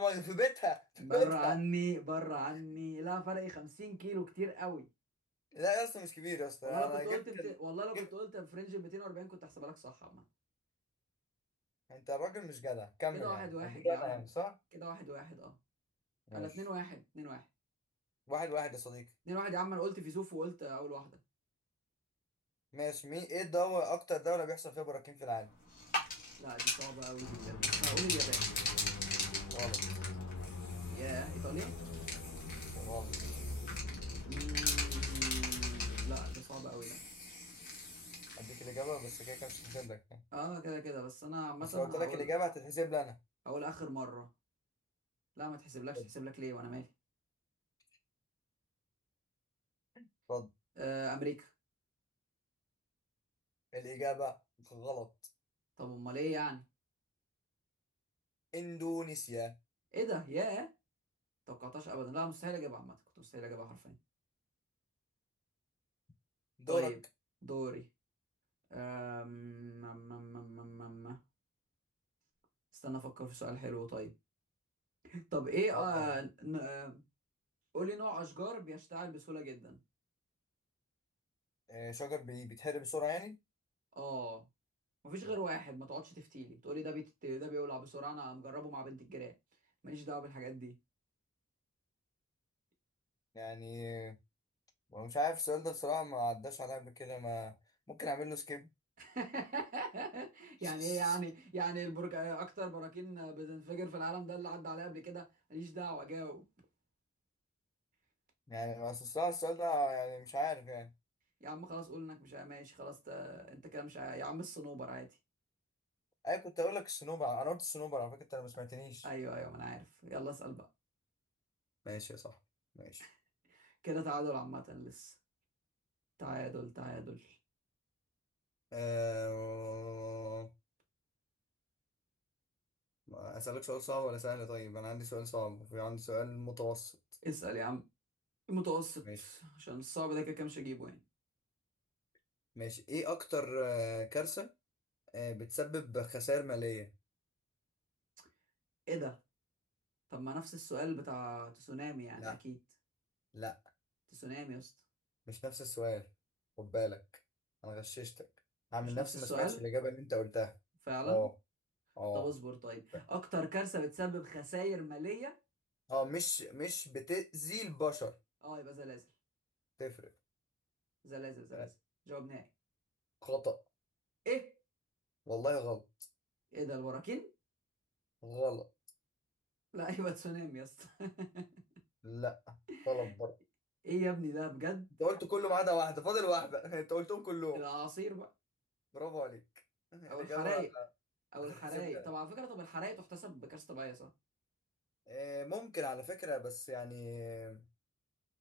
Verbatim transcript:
في بيتها في بره بيتها. عني بره عني، لا فرق خمسين كيلو كتير قوي. لا يا اسطى مش كبير يا اسطى. والله انا لو كنت قلت بت... والله لو كنت قلت فرنج مئتين وأربعين كنت احسبها لك صح عامة. انت الراجل مش جدع. كمل كده واحد يعني. واحد يا يعني صح؟ كده واحد واحد اه انا اتنين واحد اتنين واحد واحد واحد يا صديقي. اتنين واحد يا عم. انا قلت فيزوف وقلت اول واحدة. ماشي. مين ايه الدولة اكتر دولة بيحصل فيها براكين في العالم؟ لا دي صعبة قوي دي بجد. هقول اليابان. غلط. ياه ايطاليا؟ غلط. لا ده صعب قوي ده. اديك الاجابة بس كده كده مش هتحسب لك. اه كده كده بس انا بس مثلا لو قلت لك الاجابة هتتحسب لي انا. هقول اخر مرة. لا ما تحسبلكش. تحسب لك ليه وانا مالي؟ اتفضل. آه امريكا. الاجابة غلط. طب امال ايه يعني؟ اندونيسيا. ايه ده؟ ياه متوقعتهاش ابدا. لا مستحيل اجيبها عامة. كنت مستحيل اجيبها حرفيا. دورك. طيب دوري. أم... أم... أم... أم... أم... استنى افكر في سؤال حلو. طيب طب ايه آه... ن... آه... قولي نوع اشجار بيشتعل بسهولة جدا. آه شجر بي... بيتحرق بسرعة يعني؟ اه مفيش غير واحد. ما تقعدش تفتيلي تقولي ده بيت... ده بيولع بسرعة. انا مجربه مع بنت الجيران. ماليش دعوة بالحاجات دي. يعني مش عارف السؤال ده بصراحة ما عداش عليا قبل كده. ما ممكن اعمل له سكيب. يعني ايه يعني؟ يعني البرج... اكتر براكين بتنفجر في العالم ده اللي عدى عليا قبل كده. ماليش دعوة اجاوب. يعني بس الصراحة السؤال ده يعني مش عارف يعني. يا عم خلاص قول انك مش ماشي خلاص. ت... انت كده مش ع... يا عم الصنوبر عادي. اي كنت اقول لك الصنوبر. انا قلت الصنوبر على فكرة. انت ما سمعتنيش. ايوه ايوه ما انا عارف. يلا اسأل بقى. ماشي يا صاحبي ماشي. كده تعادل عامة لسه. تعادل تعادل. أه... اسألك سؤال صعب ولا سهل؟ طيب انا عندي سؤال صعب وفي عندي سؤال متوسط. اسأل يا عم. المتوسط ماشي. عشان الصعب ده كده كده مش هجيبه يعني. ماشي. ايه اكتر آه، كارثة آه، بتسبب خسائر مالية؟ ايه ده؟ طب ما نفس السؤال بتاع تسونامي يعني لا اكيد. لا تسونامي يا اسطى. مش نفس السؤال. خد بالك انا غششتك. هعمل مش نفس نفسي ما سمعتش السؤال الإجابة اللي انت قلتها. فعلا. اه طب اه اصبر. طيب اكتر كارثة بتسبب خسائر مالية. اه مش مش بتأذي البشر. اه يبقى زلازل. تفرق. زلازل آه، زلازل. جواب نهائي. خطأ. ايه؟ والله غلط. ايه ده البراكين؟ غلط. لا يبقى تسونامي يا اسطى. لا غلط برضه. ايه يا ابني ده بجد؟ انت قلت كله ما عدا واحدة. فاضل واحدة. انت قلتهم كلهم. الاعاصير بقى. برافو عليك. او الإجابة الحرايق. او هتتحسب الحرايق. طب لك. على فكرة طب الحرايق تحتسب بكارثة طبيعية صح؟ آه، ممكن على فكرة بس يعني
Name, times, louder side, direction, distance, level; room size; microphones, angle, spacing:
voice 1, 0.0-1.6 5.5-7.5 7.9-8.0 11.9-14.6 16.3-16.5 18.3-19.0 22.7-25.5 29.5-29.8 32.8-33.1 38.4-40.2 41.7-43.1 46.0-46.1 50.0-50.5 53.7-54.4 54.7-55.1 58.5-59.5 66.6-66.9 75.7-76.1 81.7-83.4 93.4-94.2 94.9-97.5 97.9-98.7 100.6-101.1 108.5-110.9 116.2-119.1 121.9-122.3 122.8-123.1 128.7-130.5 133.1-136.9 139.1-139.2 142.6-144.5 145.1-146.9 152.2-152.4 153.3-153.5 155.3-156.1 156.6-157.0 157.6-158.3 158.7-160.5 161.0-161.3 162.0-162.3 165.9-168.1 169.8-170.0 171.5-171.7 173.2-173.6 175.3-175.8 178.2-178.7 182.0-182.5 182.9-183.4 185.0-187.6 188.9-189.4 189.9-190.9 191.7-192.1 195.1-197.6, left 1 dB, 15° left, 0.4 m, -38 dB
voice 2, 1.0-4.9 6.6-10.2 13.1-14.2 14.7-15.5 16.3-17.4 19.3-21.1 26.4-28.5 30.9-31.7 34.2-37.0 40.3-42.3 43.5-44.3 45.4-46.9 50.8-51.5 55.8-56.6 59.9-60.7 61.5-63.9 66.7-67.0 67.4-67.8 68.7-71.2 72.8-74.1 75.0-77.0 77.7-79.8 84.0-84.4 85.0-89.3 89.8-90.7 99.0-106.4 111.4-115.1 119.0-120.7 123.0-123.1 123.6-125.1 126.2-127.2 137.2-137.8 138.5-141.0 148.9-149.2 150.1-152.6 154.1-154.7 158.8-159.6 160.9-161.3 162.1-165.3 168.4-169.0 171.0-171.7 172.1-172.4 174.3-174.5 176.5-177.3 179.7-181.5 182.7-183.1 183.8-184.9 187.5-188.3 190.1-190.7 191.3-194.1, right 2 dB, 40° right, 0.8 m, -41 dB
sound 1, 25.7-39.9, left 2 dB, 40° left, 0.9 m, -40 dB
sound 2, 27.2-36.3, left 3 dB, 80° left, 0.6 m, -42 dB
2.8 x 2.1 x 3.0 m
head